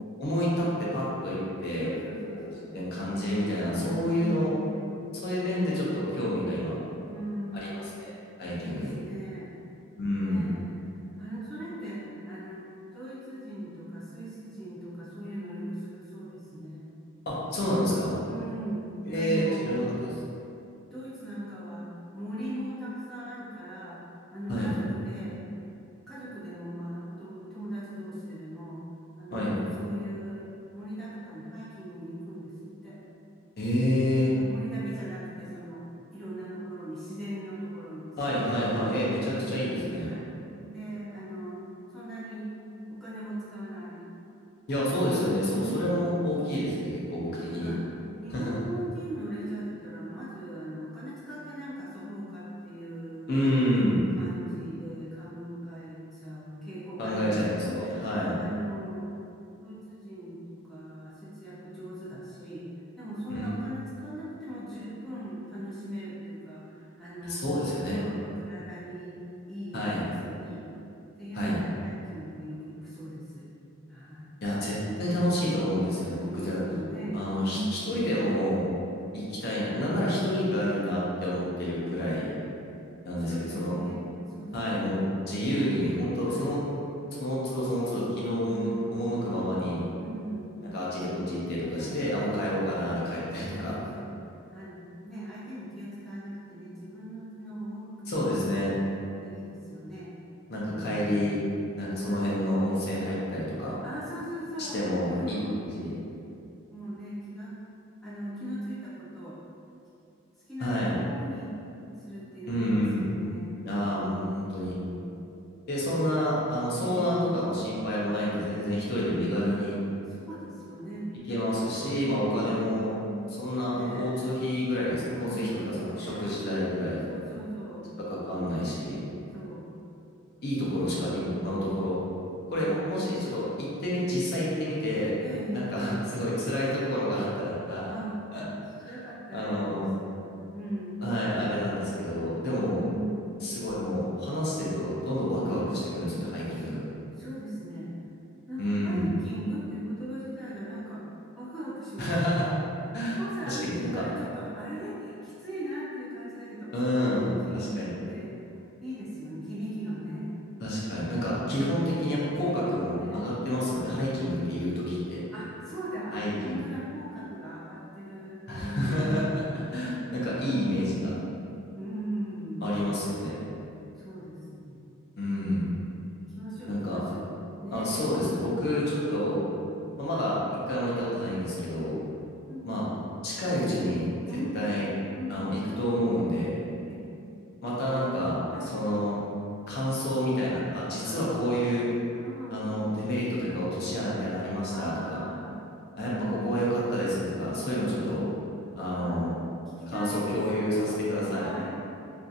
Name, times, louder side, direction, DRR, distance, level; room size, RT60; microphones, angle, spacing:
voice 1, 0.2-1.9 2.3-4.5 5.2-6.8 7.6-7.7 8.0-8.1 8.4-8.9 10.0-10.5 17.3-18.2 19.1-20.1 24.5-24.7 29.3-29.5 33.6-34.3 38.2-40.1 44.7-47.7 48.3-48.5 53.3-54.0 57.0-58.4 63.3-63.5 67.2-68.0 69.7-70.0 71.3-71.6 74.4-76.6 77.1-78.6 79.1-82.3 83.0-83.8 84.5-86.6 87.2-89.8 90.6-93.7 98.1-98.8 100.5-101.4 101.8-103.8 104.7-105.4 105.8-105.9 110.6-111.0 112.5-113.0 113.7-114.8 115.7-119.8 121.3-122.9 123.4-127.0 128.3-129.0 130.4-132.0 132.5-135.1 135.5-137.9 138.3-138.4 138.8-138.9 139.3-139.9 141.0-142.8 143.4-146.9 148.6-149.1 152.0-152.5 152.9-153.2 153.5-154.1 156.7-157.3 157.8-157.9 160.6-165.2 166.1-166.5 168.5-169.4 169.7-171.1 172.6-173.3 175.2-175.7 176.7-177.0 177.7-179.4 180.0-182.0 182.6-182.8 183.2-184.1 184.5-184.9 185.3-186.6 187.6-188.4 188.7-189.2 189.7-191.9 192.5-195.2 196.0-198.2 198.8-199.3 199.9-201.5, equal, 50° left, -6 dB, 0.6 m, -29 dB
voice 2, 1.8-2.8 3.8-5.2 7.1-8.0 8.5-9.6 10.2-10.7 11.2-12.6 12.9-16.8 18.2-20.0 20.8-24.1 24.3-25.4 26.1-28.9 29.2-30.5 30.7-32.6 32.8-33.0 34.3-38.9 39.4-40.2 40.6-42.5 42.9-44.1 45.5-45.9 47.5-47.8 48.2-53.7 54.1-58.0 58.4-59.2 59.5-62.7 63.0-67.5 67.9-69.1 69.5-70.6 71.2-73.5 73.9-74.3 75.0-75.5 75.9-78.0 83.3-84.0 84.3-85.1 86.3-86.5 88.4-89.4 90.0-90.7 91.8-92.6 93.4-94.1 94.5-94.8 95.0-98.4 99.2-100.2 100.6-101.3 102.0-102.3 103.8-105.7 106.7-107.6 108.0-109.4 110.5-111.6 112.0-113.6 113.9-115.3 116.7-117.2 119.5-119.6 120.1-121.1 121.8-123.1 123.6-124.3 125.1-126.3 127.1-128.7 129.3-129.7 131.0-132.0 132.6-133.0 135.2-136.1 137.9-138.2 138.8-141.0 142.7-143.4 145.4-145.9 146.5-146.8 147.2-148.0 148.5-151.0 151.4-152.6 153.1-158.4 158.8-160.3 161.4-162.1 162.9-163.4 165.3-169.3 170.3-171.1 171.8-172.9 174.0-174.8 175.4-175.7 176.2-177.4 177.6-178.0 179.1-179.7 182.5-182.8 184.3-184.8 185.1-185.4 186.9-187.2 188.5-188.8 191.0-191.2 192.2-192.7 194.7-195.6 196.0-196.9 197.5-198.4 198.8-199.3 199.8-200.4 201.2-201.8, right 1 dB, ahead, -11 dB, 0.4 m, -39 dB
2.7 x 2.5 x 2.4 m, 2.6 s
head